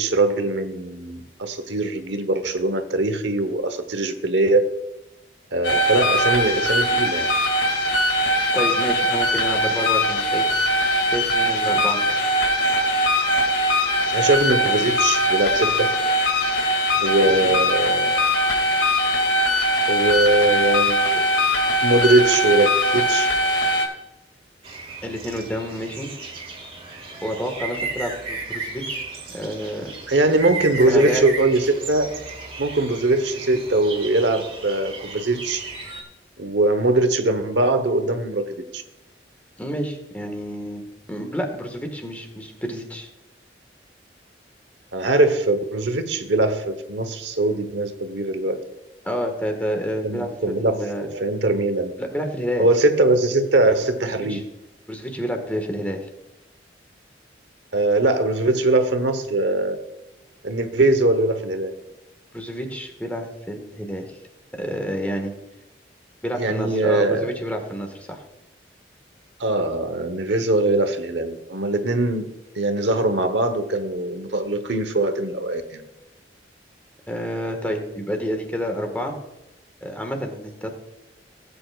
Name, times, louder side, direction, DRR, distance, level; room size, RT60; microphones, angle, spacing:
voice 1, 0.0-4.7 5.5-7.3 14.1-15.9 17.0-18.1 19.8-21.2 21.8-23.3 30.1-32.1 32.6-35.6 36.4-38.8 44.9-48.6 50.0-51.9 52.6-54.4 57.7-59.8 60.4-61.7 66.4-67.3 69.4-72.3 72.5-75.8, right 2 dB, 80° right, 8 dB, 1.1 m, -21 dB
sound 1, 5.6-23.9, left 1 dB, 80° left, 2.5 m, -21 dB
voice 2, 8.5-10.5 11.1-12.0 17.2-17.5 25.0-26.1 27.2-29.0 29.3-29.9 30.9-31.2 39.6-43.1 49.0-51.1 52.0-52.7 54.0-54.4 54.9-56.1 62.3-64.1 64.6-65.3 66.2-68.2 77.1-79.1 79.8-80.7, equal, 10° left, 4 dB, 1.6 m, -29 dB
sound 2, 24.6-36.0, right 3 dB, 30° right, 1.9 m, -35 dB
17.5 x 8.6 x 2.4 m, 0.94 s
head